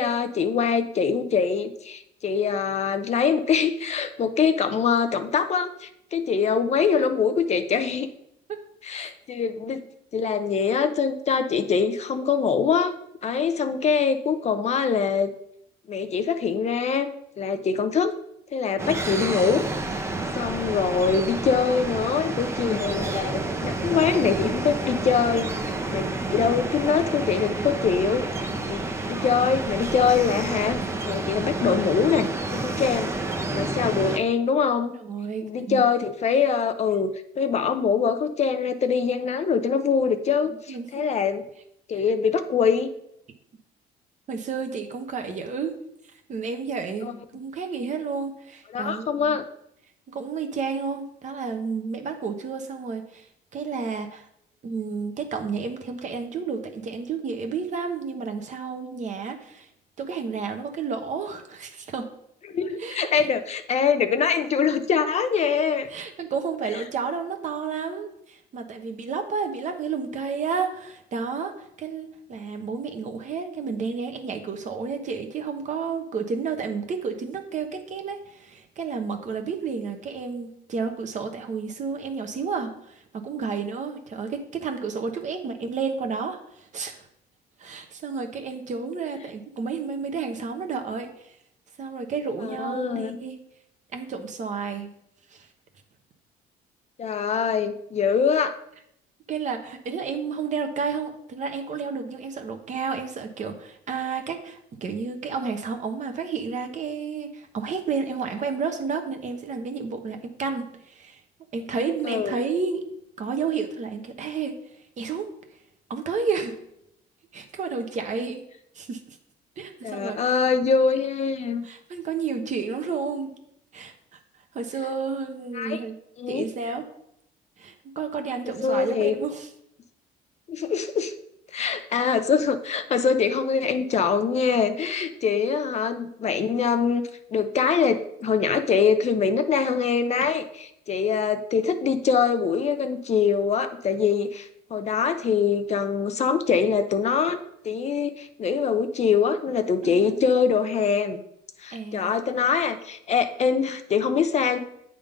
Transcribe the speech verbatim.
Ơ, chị qua chị của chị chị ờ, lấy một cái một cái cọng ờ, cọng tóc á, cái chị ờ, quấy vô lỗ mũi của chị chị chị, chị làm vậy á cho, cho chị chị không có ngủ á. Ấy xong cái cuối cùng á là mẹ chị phát hiện ra là chị còn thức, thế là bắt chị đi ngủ, xong rồi đi chơi nữa. Buổi chiều là đánh quán mẹ chị cũng đi chơi, mà chị đâu cái nết của chị đừng có chịu đi chơi, mà đi chơi là hả, mà chị là bắt đội ngũ nè, khẩu trang là sao buồn an đúng không. Rồi đi chơi thì phải ờ, ừ phải bỏ mũ bỏ khẩu trang ra tôi đi gian nắng rồi cho nó vui được chứ. Thế là chị bị bắt quỳ. Hồi xưa chị cũng cậy dữ. Em vậy không khác gì hết luôn. Đó Rồi không á. cũng y chang luôn. Đó là mẹ bắt ngủ trưa xong rồi cái là ừm, cái cổng nhà em thì không chạy đằng trước được, tại chạy đằng trước dễ biết lắm, nhưng mà đằng sau nhà á, chỗ cái hàng rào nó có cái lỗ. Xong Ê đừng, ê đừng có nói em chui lỗ chó nha. nó cũng không phải lỗ chó đâu, nó to lắm, mà tại vì bị lấp á, bị lấp cái lùm cây á. Đó cái là bố mẹ ngủ hết, cái mình đen đen em nhảy cửa sổ nha chị, chứ không có cửa chính đâu, tại vì cái cửa chính nó kêu két két đấy. Cái là mở cửa là biết liền à, cái em trèo ra cửa sổ, tại hồi xưa em nhỏ xíu à, mà cũng gầy nữa, trời ơi, cái cái thanh cửa sổ có chút ép mà em lên qua đó. Xong rồi cái em trốn ra, tại có mấy mấy mấy đứa hàng xóm nó đợi, xong rồi cái rủ nhau Ờ, đi ăn trộm xoài. trời ơi dữ á. Cái là ý là em không leo được cây, không thực ra em cũng leo được, nhưng em sợ độ cao, em sợ kiểu à các kiểu như cái ông hàng xóm ống mà phát hiện ra cái ông hét lên em hoảng của em rớt xuống đất, nên em sẽ làm cái nhiệm vụ là em canh. Em thấy em Ừ. thấy có dấu hiệu là em kêu ê nhảy xuống, ông tới kìa. Cái bắt đầu chạy. Xong Trời rồi ơi vui ha. mình có nhiều chuyện lắm luôn. Hồi xưa Đấy. Ừ. chị sao có có đi ăn Hồi trộm xoài xưa giống thì em không? à hồi xưa hồi xưa chị không đi ăn trộm nha. Chị á hả, bạn um, được cái là hồi nhỏ chị thì bị nít na hơn em đấy. Chị ờ, thì thích đi chơi buổi canh chiều á, tại vì hồi đó thì gần xóm chị là tụi nó chỉ nghỉ vào buổi chiều á, nên là tụi chị chơi đồ hàng. À Trời ơi, tôi nói à, em, em chị không biết sao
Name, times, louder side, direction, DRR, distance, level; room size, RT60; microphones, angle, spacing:
voice 1, 0.0-8.1 8.8-9.8 10.1-12.9 13.2-15.3 15.9-17.1 17.4-18.1 18.5-25.5 25.9-28.8 29.1-33.1 33.5-34.9 35.4-41.4 41.9-42.9 47.0-47.1 48.7-49.4 62.5-65.9 92.4-93.2 97.0-98.5 112.0-112.3 119.8-121.7 125.5-125.8 126.2-126.4 128.6-129.2 130.5-131.1 131.5-137.0 137.3-151.2 151.6-154.6, left 6 dB, 40° left, 8 dB, 0.6 m, -24 dB
sound 1, 18.8-34.2, right 2 dB, 15° right, 0.7 m, -29 dB
voice 2, 34.9-35.8 40.7-41.2 44.3-45.7 46.3-49.4 50.1-53.3 53.5-54.3 54.6-59.7 60.0-62.1 62.8-63.1 65.9-87.1 87.6-91.4 91.8-93.4 93.9-94.9 95.3-95.5 99.3-111.2 111.5-112.9 113.2-114.5 115.0-115.3 115.9-116.6 117.3-118.4 118.7-119.2 119.6-120.4 121.6-123.3 123.7-124.2 124.5-125.9 126.3-126.8 127.6-129.5 140.2-140.3 149.8-150.2 151.7-152.1, right 5 dB, 45° right, 6 dB, 1.1 m, -31 dB
8.5 x 3.8 x 5.2 m, 0.75 s
cardioid pair, 110°, 17 cm